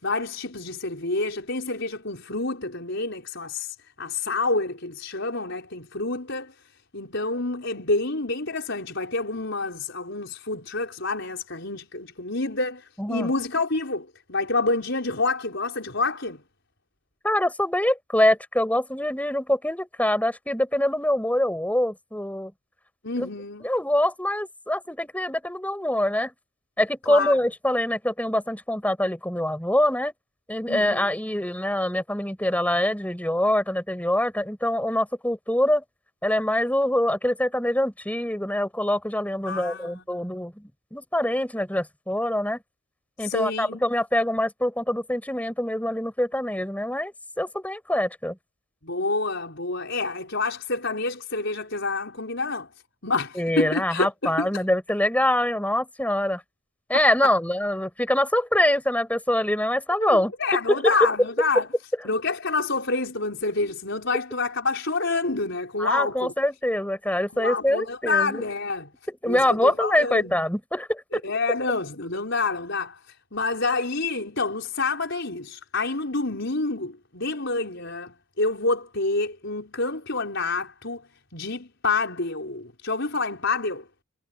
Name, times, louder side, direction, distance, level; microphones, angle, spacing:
voice 1, 0.0-6.6 6.9-16.4 23.0-23.7 27.1-27.4 30.7-31.1 39.5-40.3 43.2-43.8 48.8-52.7 53.0-54.6 57.2-57.3 60.0-61.7 62.0-66.3 67.3-68.9 69.3-70.3 71.1-81.0 81.3-83.9, left 3 dB, 60° left, 5.7 m, -28 dB
voice 2, 13.0-13.3 17.2-22.5 23.2-23.3 23.6-26.3 26.8-30.1 30.5-35.8 36.2-42.6 43.2-48.4 53.4-56.4 56.9-61.1 65.8-68.4 69.1-71.2, left 1 dB, 5° left, 6.9 m, -24 dB
head